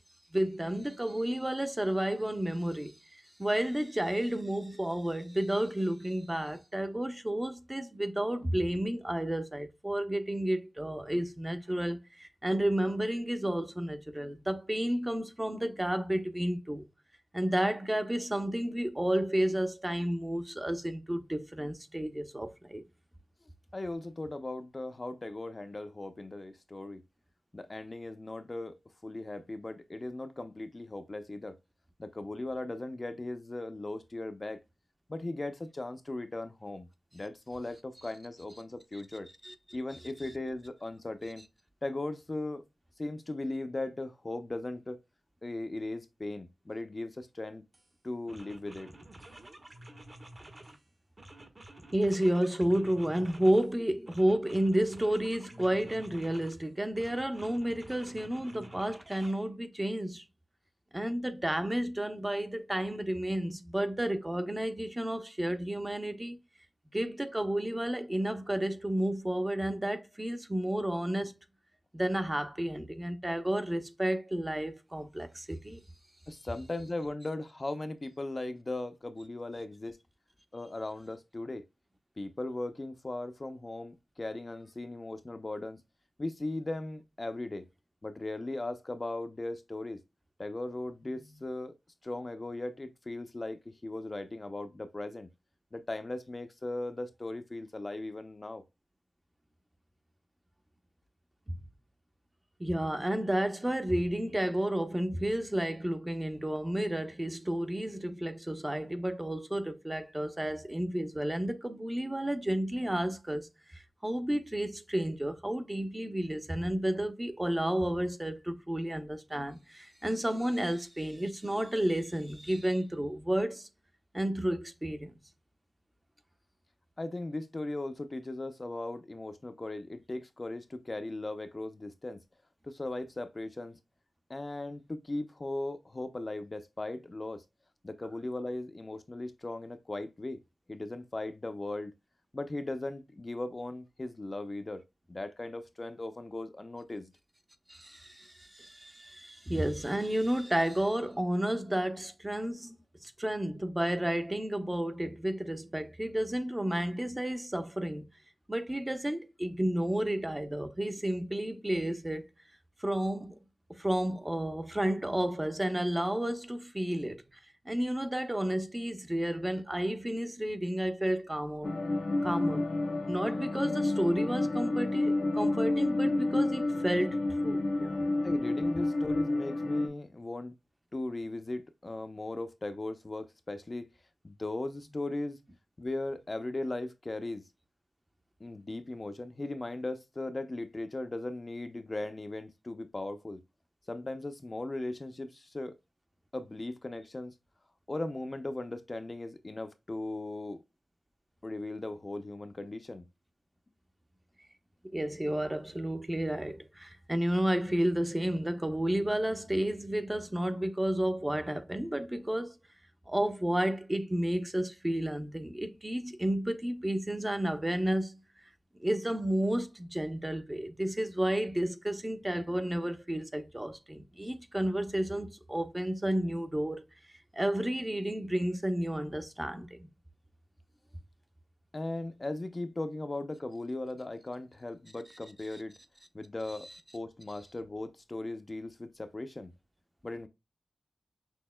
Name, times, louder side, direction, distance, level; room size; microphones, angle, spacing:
voice 1, 0.3-16.8 17.3-22.8 38.9-39.0 39.4-39.5 51.9-60.2 60.9-66.4 66.9-71.4 71.9-75.8 101.5-101.6 102.6-123.7 124.1-125.1 147.7-152.7 153.0-158.1 158.5-162.3 162.8-163.4 163.7-167.2 167.7-171.7 172.2-172.7 173.1-178.1 204.9-212.6 213.1-218.2 218.8-226.8 227.3-229.9, right 1 dB, 20° right, 0.7 m, -31 dB
voice 2, 23.7-27.0 27.5-28.8 29.0-31.6 32.0-34.6 35.1-36.9 37.1-39.3 39.7-41.4 41.8-42.6 43.0-45.0 45.4-47.6 48.0-48.9 76.3-80.0 80.5-81.6 82.2-85.8 86.2-87.7 88.0-90.0 90.4-91.7 92.0-95.3 95.7-98.6 127.0-132.2 132.6-133.8 134.3-137.4 137.8-140.4 140.7-141.9 142.3-144.8 145.1-147.1 178.2-180.5 180.9-183.9 184.2-185.4 185.8-187.5 188.4-193.4 193.9-195.8 196.3-197.3 197.9-200.6 201.4-203.0 231.7-235.7 236.1-239.5 240.0-240.3, left 2 dB, 35° left, 0.6 m, -38 dB
sound 1, 47.7-47.9 48.3-50.8 51.2-53.7 54.1-56.6 57.0-59.3, right 1 dB, 40° right, 1.2 m, -51 dB
sound 2, 171.6-179.9, left 2 dB, 70° left, 1.1 m, -30 dB
6.2 x 2.9 x 2.2 m
wide cardioid pair, 70°, 0 cm